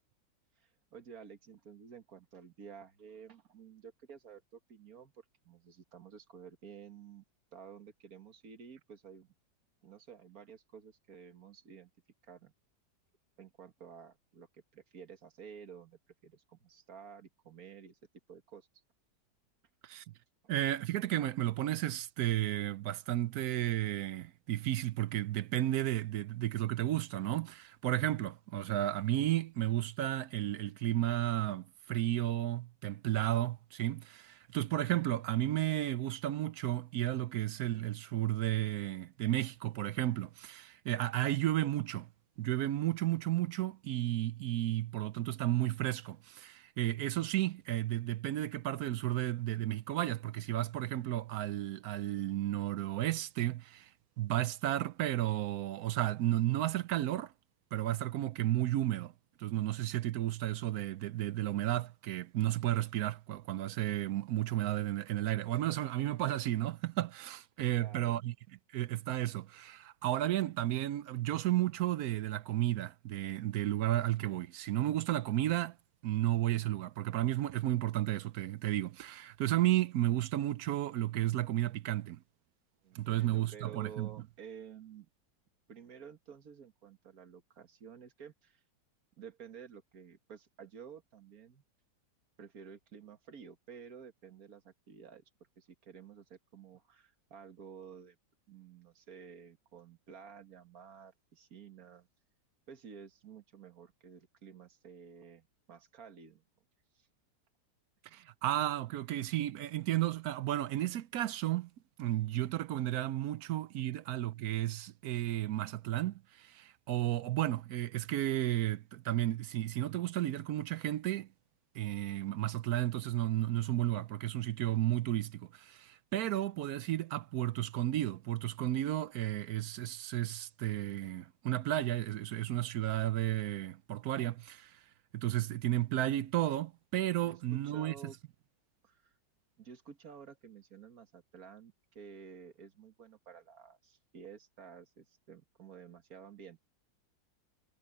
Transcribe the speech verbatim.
Oye, Alex, entonces en cuanto al viaje, mm, yo quería saber tu opinión porque necesitamos escoger bien a dónde queremos ir y pues hay, no sé, hay varias cosas que debemos identificar en cuanto a lo que prefieres hacer o dónde prefieres cómo estar y comer y ese tipo de cosas. Eh, fíjate que me, me lo pones este, bastante difícil porque depende de, de- de qué es lo que te gusta, ¿no? Por ejemplo, o sea, a mí me gusta el, el clima frío, templado, ¿sí? Entonces, por ejemplo, a mí me gusta mucho ir a lo que es el, el sur de, de México, por ejemplo. Eh, a- ahí llueve mucho, llueve mucho, mucho, mucho y, y por lo tanto está muy fresco. Eh, eso sí, eh, de- depende de qué parte del sur de, de- de México vayas, porque si vas, por ejemplo, al, al noroeste, va a estar, pero, o sea, no, no va a ser calor, pero va a estar como que muy húmedo. Entonces, no, no sé si a ti te gusta eso de, de- de- de la humedad, que no se puede respirar cu- cuando hace mu- mucha humedad en, el en el aire. O al menos a a mí me pasa así, ¿no? Eh, pero Claro. eh, está eso. Ahora bien, también yo soy mucho de, de la comida, de- del lugar al que voy. Si no me gusta la comida, no voy a ese lugar, porque para mí es muy, es muy importante eso, te, te digo. Entonces a mí me gusta mucho lo que es la comida picante. Entonces me Entiendo, gusta, por ejemplo. pero em, primero entonces en cuanto a la locación, es que depende de lo que, pues a yo también prefiero el clima frío, pero depende de las actividades, porque si queremos hacer como algo de, mm, no sé, con playa, mar, piscina, pues sí es mucho mejor que el clima esté más cálido, ¿no? Ah, ok, ok, sí, eh, entiendo. Ah, bueno, en ese caso, mm, yo te recomendaría mucho ir a lo que es eh, Mazatlán. O, o bueno, eh, es que t- también, si, si no te gusta lidiar con mucha gente, eh, Mazatlán entonces no, no- no es un buen lugar porque es un sitio muy turístico. Pero podrías ir a Puerto Escondido. Puerto Escondido eh, es, es, este, una playa, es, es- es una ciudad eh, portuaria. Entonces eh, tienen playa y todo, Yo he pero no es escuchado, así. yo he escuchado ahora que mencionas Mazatlán, que es muy bueno para las fiestas, este, como demasiado ambiente.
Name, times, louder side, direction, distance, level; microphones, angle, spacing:
voice 1, 0.6-5.1 5.4-7.2 7.5-9.3 9.8-11.9 12.2-12.5 13.4-18.0 18.3-18.7 67.7-68.3 82.8-85.1 85.7-88.6 89.2-91.6 92.4-95.2 95.6-98.2 98.5-102.1 102.7-106.4 106.9-107.1 137.2-138.2 138.8-139.1 139.6-146.6, right 7 dB, 50° right, 2.2 m, -52 dB
voice 2, 20.5-42.1 42.4-53.9 54.2-57.3 57.7-59.1 59.4-68.3 68.7-75.7 76.0-82.2 82.9-84.1 108.1-111.7 112.0-121.3 121.7-134.8 135.1-137.9, right 14 dB, 70° right, 0.9 m, -33 dB
omnidirectional pair, 2.0 m